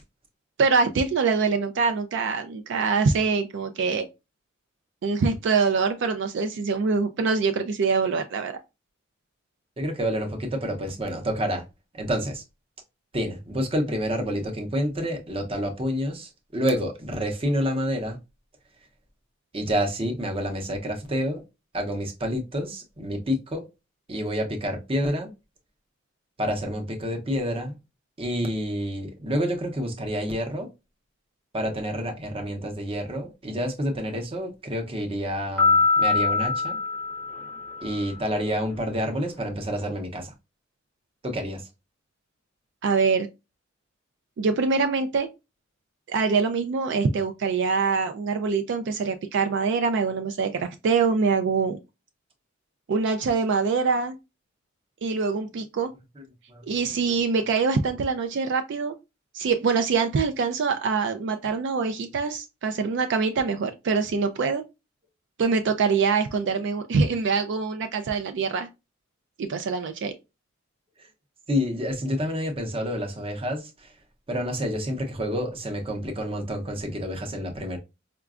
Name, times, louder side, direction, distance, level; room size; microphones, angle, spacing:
voice 1, 0.6-4.1 5.0-8.6 42.8-43.3 44.4-45.3 46.1-51.8 52.9-54.1 55.0-55.9 56.7-59.0 59.3-64.6 65.4-68.7 69.4-70.1, right 4 dB, 60° right, 0.4 m, -24 dB
voice 2, 9.8-11.6 11.9-12.4 13.1-18.2 19.5-21.4 21.7-23.7 24.1-25.3 26.4-27.7 28.2-30.7 31.5-36.8 37.8-40.3 41.2-41.7 56.2-56.3 56.5-56.7 57.1-57.2 71.5-73.9 74.3-77.8, equal, 30° right, 0.7 m, -28 dB
sound 1, 35.6-38.1, left 4 dB, 5° left, 0.6 m, -23 dB
4.8 x 2.2 x 2.4 m
head